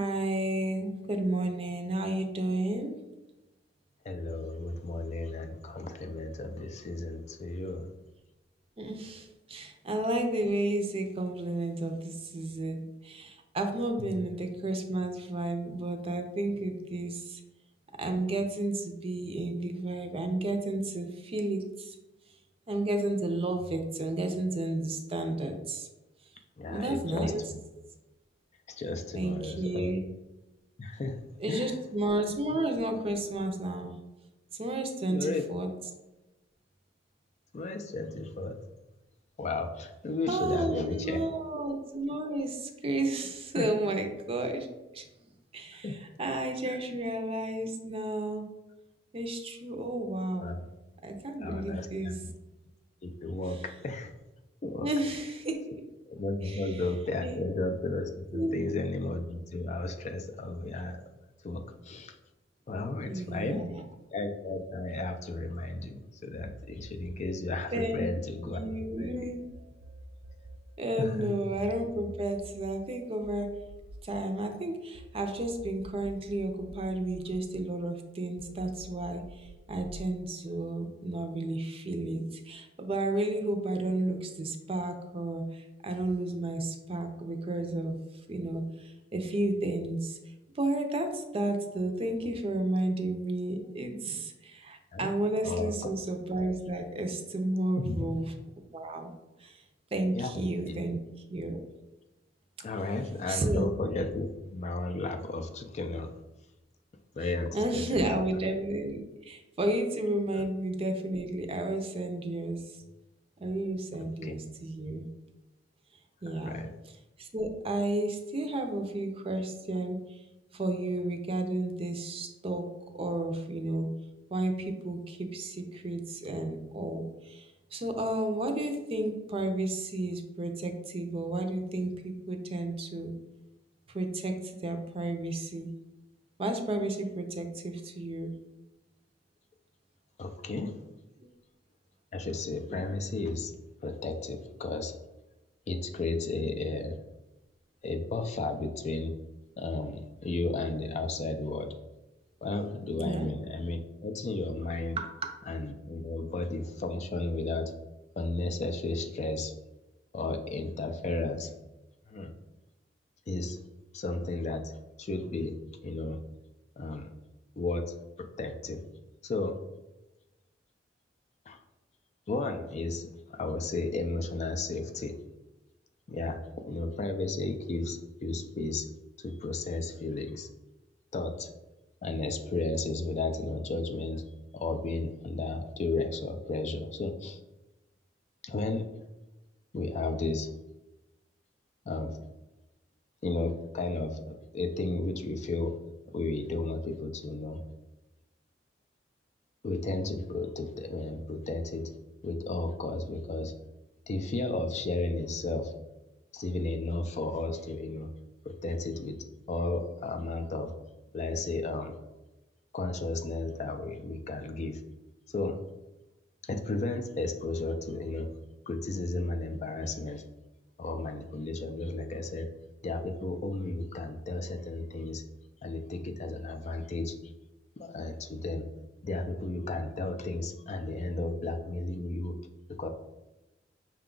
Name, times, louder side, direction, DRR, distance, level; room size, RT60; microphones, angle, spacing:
voice 1, 0.0-2.9 8.8-12.8 13.0-17.4 18.0-22.0 22.7-25.9 26.7-27.4 29.1-30.0 31.4-34.0 34.6-35.7 40.3-44.7 44.9-45.0 45.5-48.5 49.1-50.5 51.0-52.2 53.5-53.6 54.8-55.6 56.4-56.8 57.2-57.4 58.3-58.6 63.1-63.8 67.7-68.1 68.4-69.4 70.8-73.5 74.0-88.0 88.3-90.2 90.5-98.3 98.7-99.1 99.4-99.6 99.9-101.0 101.3-101.6 103.3-103.7 107.5-112.6 113.4-115.0 116.2-116.6 117.2-120.2 120.5-122.7 122.9-123.9 124.3-133.1 133.9-135.7 136.4-138.3 141.2-141.3 142.7-142.9 153.0-153.3 155.0-155.3, right 1 dB, 30° right, 5 dB, 0.5 m, -32 dB
voice 2, 4.0-7.9 14.0-14.1 26.6-27.6 28.7-29.9 30.8-31.2 31.5-31.7 35.1-35.4 37.5-38.6 39.4-41.2 43.6-43.7 45.8-46.0 46.7-46.8 50.4-50.6 51.4-52.3 53.0-54.1 54.6-54.9 56.1-61.0 61.4-62.2 62.7-63.6 64.1-68.6 69.0-69.1 71.0-71.4 94.9-95.1 95.4-95.7 97.8-98.1 100.1-100.3 100.6-100.8 102.6-106.1 107.2-108.1 114.2-114.3 116.3-116.7 140.2-140.7 142.1-143.5 143.8-144.9 145.7-147.0 147.8-149.1 149.6-151.7 152.4-155.0 155.5-157.7 158.2-159.5 160.1-161.5 162.1-162.3 163.3-163.6 163.9-164.7 165.0-165.5 165.8-166.2 166.8-167.1 167.6-168.8 169.2-169.5 171.5-171.6 172.3-175.1 176.1-176.4 176.7-178.9 179.2-180.5 181.1-181.5 182.0-184.2 184.5-187.4 188.4-188.8 189.7-190.5 191.9-192.2 193.2-195.7 196.1-197.6 199.6-201.9 202.2-203.5 204.1-205.7 206.3-208.1 208.5-210.7 211.1-211.9 212.7-214.8 215.3-215.6 216.4-218.3 218.7-220.2 220.8-222.5 222.8-225.2 225.6-227.1 227.8-228.7 229.0-232.4 232.8-232.9, left 2 dB, 40° left, 7 dB, 0.4 m, -34 dB
sound 1, 66.4-68.2 68.5-75.1 75.4-78.1 78.4-80.0, right 1 dB, 80° right, 0.5 m, -48 dB
5.6 x 2.3 x 3.7 m, 1.0 s
head